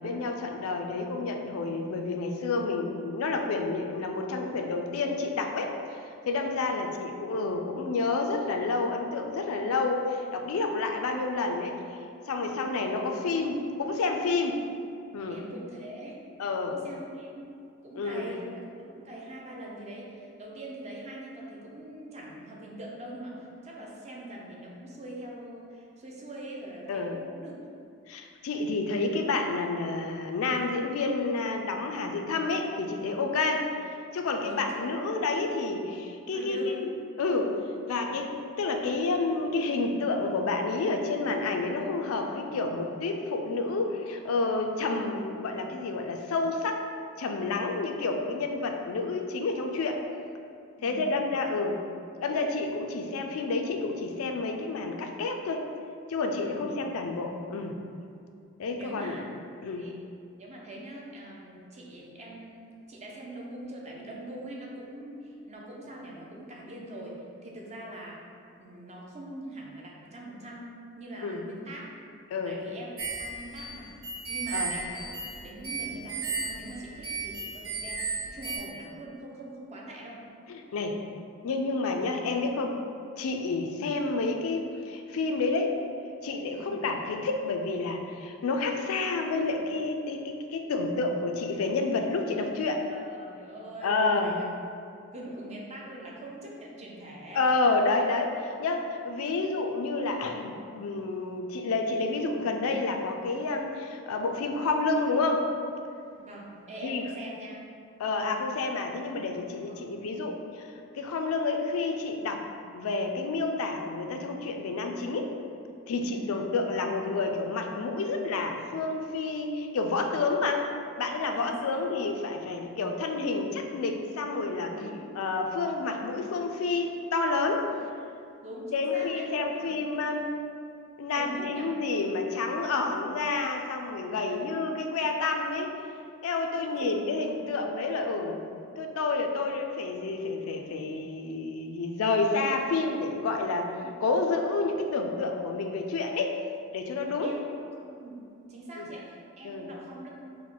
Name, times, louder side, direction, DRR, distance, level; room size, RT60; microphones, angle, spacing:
voice 1, 0.0-11.8 12.3-14.7 15.1-15.4 16.4-16.8 18.0-18.3 26.9-27.2 28.1-33.7 34.1-36.9 37.2-37.5 37.9-46.8 47.2-50.0 50.8-51.8 52.2-55.6 56.1-57.7 58.6-59.2 59.6-59.9 71.2-71.4 72.3-72.6 74.5-74.7 80.5-81.0 81.4-82.8 83.2-85.7 86.2-92.9 93.8-94.4 97.3-105.5 106.8-107.0 108.0-110.7 110.9-112.4 112.7-115.3 115.9-120.7 121.0-127.7 128.7-130.3 131.0-135.7 136.2-138.4 138.8-146.4 146.7-147.3 148.8-148.9 149.4-149.7, left 3 dB, 85° left, 4 dB, 0.4 m, -29 dB
voice 2, 15.3-16.2 16.6-27.6 33.4-33.6 34.4-34.8 36.3-36.8 43.6-43.9 47.9-48.0 50.8-51.1 56.4-56.7 58.8-59.3 59.7-60.0 60.4-68.2 68.6-71.9 72.4-73.9 74.3-75.2 75.4-80.2 86.6-86.8 92.9-94.5 95.1-97.5 106.2-107.7 109.7-109.9 116.0-116.3 121.3-121.8 124.7-125.2 128.4-130.2 131.2-131.7 134.2-134.6 136.5-136.9 147.2-148.2 148.5-150.3, right 1 dB, 30° right, -2 dB, 0.5 m, -43 dB
sound 1, 73.0-78.6, right 4 dB, 75° right, 0.7 m, -35 dB
4.5 x 2.1 x 3.8 m, 2.5 s
head